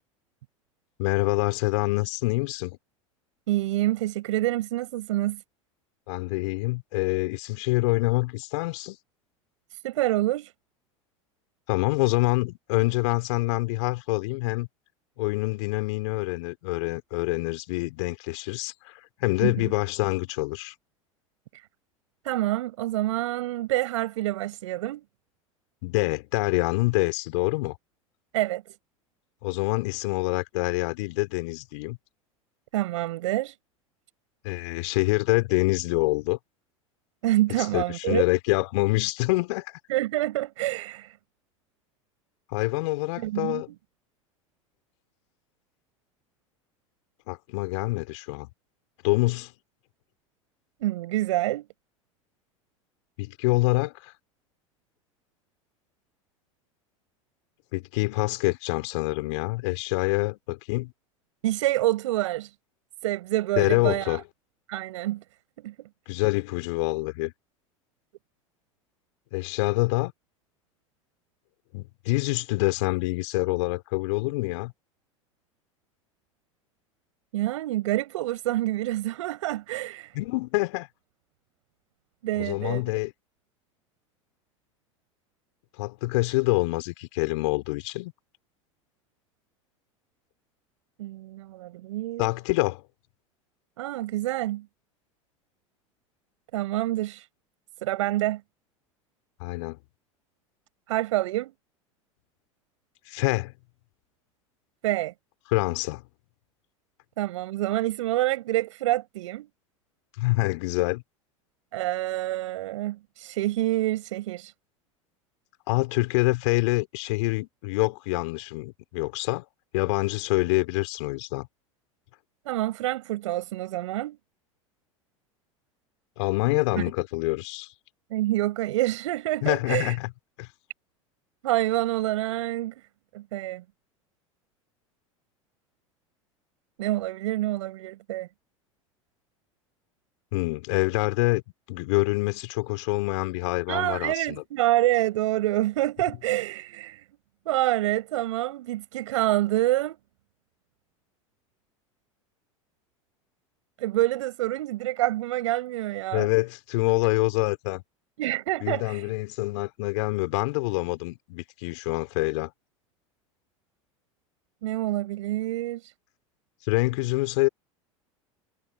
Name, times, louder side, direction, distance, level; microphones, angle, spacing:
voice 1, 1.0-2.8 6.1-9.0 11.7-14.7 15.2-18.9 19.2-20.7 25.8-27.7 29.4-32.0 34.4-36.4 37.7-39.7 42.5-43.7 47.3-48.5 49.0-49.5 53.2-54.1 57.7-60.9 63.6-64.2 66.1-67.3 69.3-70.1 71.7-74.7 80.1-80.9 82.4-83.1 85.8-88.1 92.2-92.8 99.4-99.8 103.1-103.5 105.5-106.0 110.2-111.0 115.7-119.4 119.7-121.5 126.2-127.7 129.4-130.1 130.4-130.5 140.3-141.4 141.7-144.4 156.1-157.8 158.6-162.5 166.7-167.5, left 23 dB, 60° left, 4.3 m, -26 dB
voice 2, 3.5-5.4 9.8-10.5 19.4-19.7 21.5-21.6 22.2-25.0 28.3-28.6 32.7-33.5 37.2-38.2 39.9-41.2 43.2-43.6 50.8-51.7 61.4-62.5 63.0-64.2 64.7-65.2 65.6-65.9 77.3-80.1 82.2-82.8 91.0-92.3 93.8-94.7 96.5-97.2 97.8-98.4 100.9-101.5 104.8-105.1 107.2-109.5 111.7-114.5 122.4-124.2 126.7-126.9 128.1-129.9 131.4-132.7 133.1-133.6 136.8-138.3 143.7-147.0 147.4-150.0 153.8-156.3 158.2-159.0 164.6-165.9, right 16 dB, 70° right, 5.1 m, -27 dB
hypercardioid pair, 80°, 17 cm